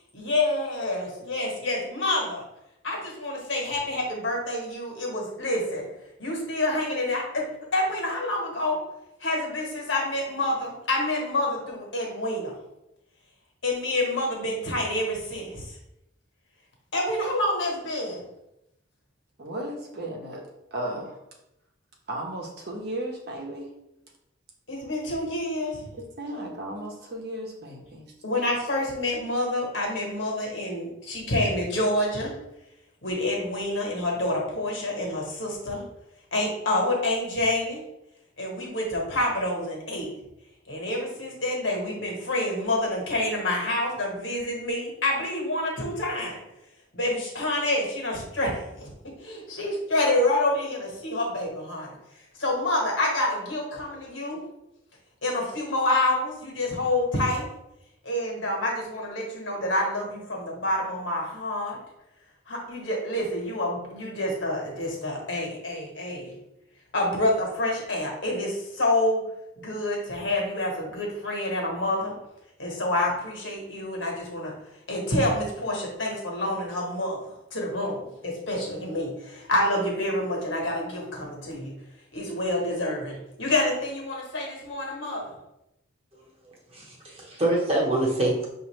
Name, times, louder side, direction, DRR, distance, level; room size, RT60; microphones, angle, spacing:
voice 1, 0.1-2.4 2.8-5.9 6.2-8.8 9.2-12.6 13.6-15.8 16.9-18.2 24.7-25.9 28.2-32.4 33.0-35.8 36.3-37.8 38.4-40.1 40.7-46.4 46.9-48.9 49.2-51.9 52.4-54.4 55.2-57.4 58.0-61.8 62.5-66.3 66.9-69.3 69.6-72.2 72.6-74.6 74.9-81.7 82.1-85.4, left 1 dB, 70° left, -1 dB, 1.3 m, -28 dB
voice 2, 19.4-20.4 20.7-21.2 22.1-23.7 25.9-28.0, right 1 dB, 50° right, 0 dB, 0.8 m, -35 dB
voice 3, 86.7-88.5, right 1 dB, 30° right, -3 dB, 1.1 m, -25 dB
6.0 x 2.6 x 3.1 m, 0.86 s
head